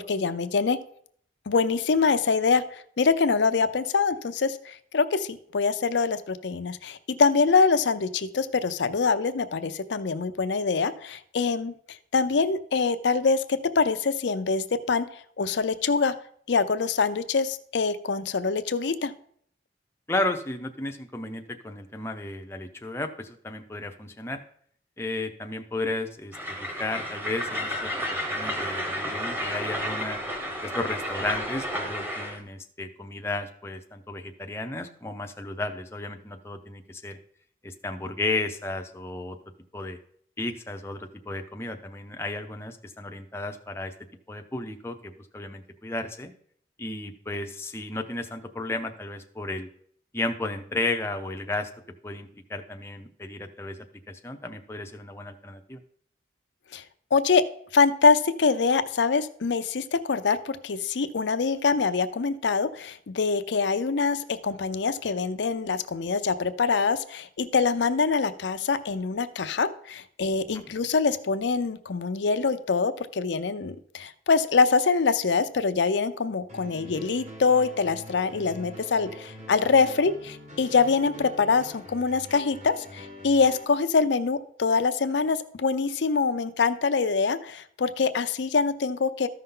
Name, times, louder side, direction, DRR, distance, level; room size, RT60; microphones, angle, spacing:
voice 1, 0.1-0.8 1.5-11.7 12.1-15.1 15.4-16.1 16.5-19.1 56.7-56.8 57.1-57.4 57.7-89.3, left 4 dB, 80° left, 10 dB, 0.5 m, -24 dB
voice 2, 20.1-24.4 25.0-30.2 30.6-37.2 37.6-39.4 39.7-40.0 40.4-43.9 44.3-46.3 46.8-49.7 50.1-51.7 52.0-53.8 54.1-55.8, left 2 dB, 15° left, 5 dB, 0.6 m, -33 dB
Train, 26.3-32.4, equal, 10° right, 1.1 m, -31 dB
sound 1, 76.5-83.6, equal, 40° right, 1.6 m, -44 dB
13.5 x 5.6 x 3.8 m, 0.63 s
head